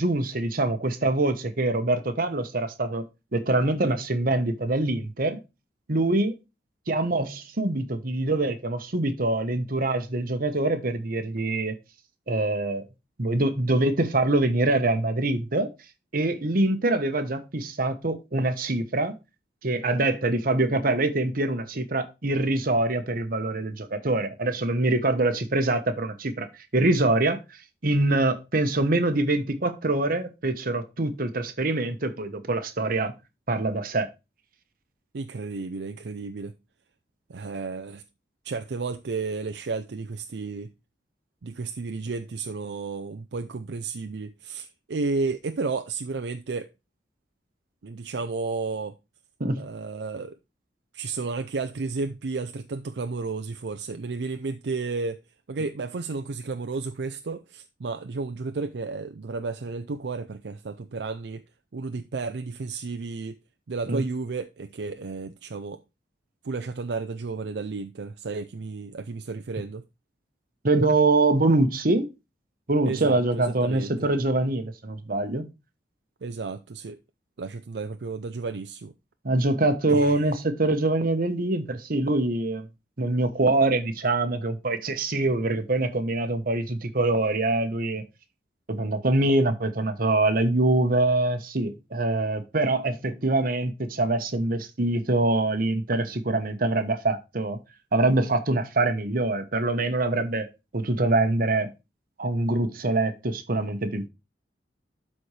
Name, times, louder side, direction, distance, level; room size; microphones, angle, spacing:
voice 1, 0.0-3.1 3.3-5.4 5.9-6.3 6.9-11.7 12.3-12.9 13.2-15.7 16.1-19.2 19.6-26.5 26.7-33.1 33.5-34.1 49.4-49.7 63.9-64.0 70.6-72.1 72.7-75.5 79.2-82.7 83.0-88.0 88.7-97.6 97.9-100.5 100.7-101.7 102.2-104.1, right 2 dB, 55° right, 1.1 m, -24 dB
voice 2, 35.1-36.5 37.3-38.0 38.4-40.7 41.4-46.7 47.8-48.9 49.6-50.4 50.9-55.2 55.5-61.4 61.7-63.4 63.7-65.8 66.4-69.8 72.8-74.1 76.2-77.0 77.4-78.9 79.9-80.3, right 4 dB, 70° right, 0.5 m, -32 dB
12.0 x 4.3 x 3.2 m
head